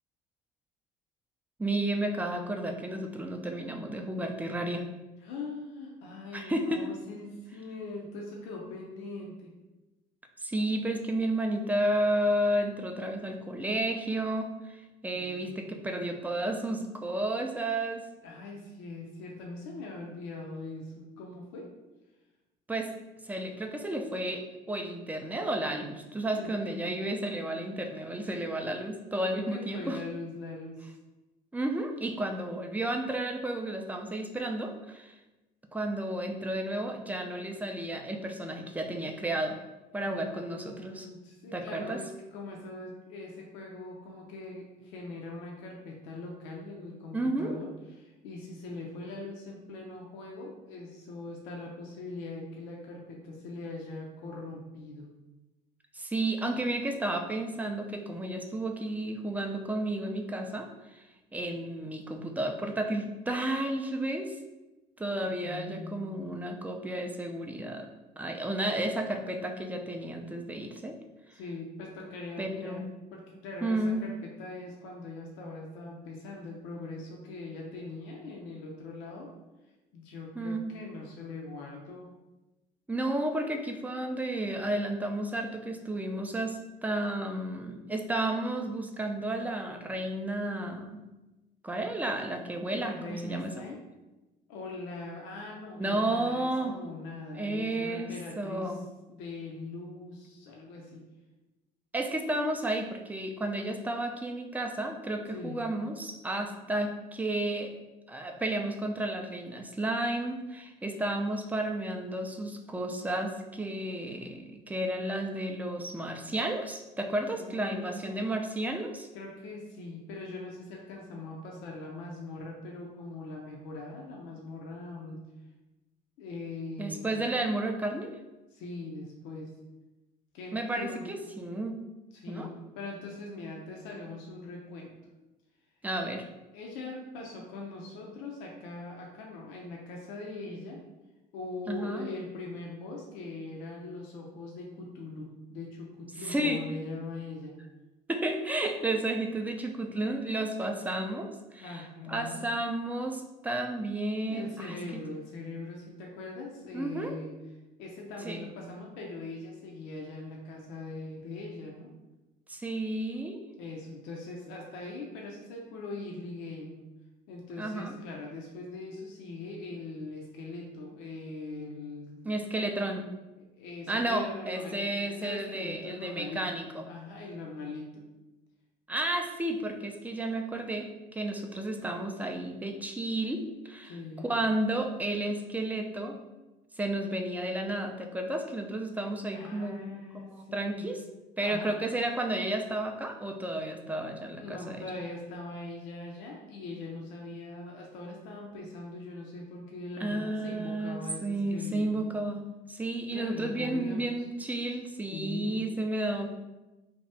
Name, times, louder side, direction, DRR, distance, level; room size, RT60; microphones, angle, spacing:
voice 1, 1.6-4.9 6.3-6.9 10.4-18.0 22.7-22.9 23.2-30.0 31.5-35.1 35.7-39.6 39.9-41.1 41.5-42.0 47.1-47.5 55.9-61.0 61.3-64.3 65.0-67.9 68.2-71.0 72.4-72.8 73.6-74.0 80.4-80.7 82.9-91.0 91.6-93.6 95.8-96.7 97.3-98.8 101.9-107.7 108.1-119.1 126.8-128.1 130.5-131.8 132.3-132.5 135.8-136.3 141.7-142.1 146.2-146.6 148.1-155.0 156.7-157.1 158.2-158.5 162.5-163.4 167.6-167.9 172.2-173.1 173.9-176.9 178.9-184.0 184.2-186.2 186.8-189.8 190.5-191.0 191.4-194.8 200.0-202.4 202.7-206.3, right 1 dB, 5° right, 4 dB, 0.4 m, -32 dB
voice 2, 5.2-9.5 15.1-15.8 18.2-21.7 26.3-26.5 29.3-30.9 40.0-55.1 65.2-66.2 71.3-72.8 73.1-79.3 79.9-82.1 92.7-93.8 94.5-98.8 99.1-101.0 105.3-105.6 117.3-118.6 119.1-125.2 126.2-127.1 128.5-129.5 130.3-131.1 132.1-134.9 136.5-140.8 141.3-147.5 151.6-152.5 154.3-157.3 157.8-161.9 163.6-166.8 167.3-172.2 173.4-176.4 176.8-178.0 183.8-184.3 189.3-190.9 191.4-191.7 194.4-202.1 203.1-204.3 205.1-205.7, left 3 dB, 65° left, -1 dB, 0.6 m, -41 dB
2.8 x 2.3 x 3.3 m, 1.1 s
hypercardioid pair, 65°, 21 cm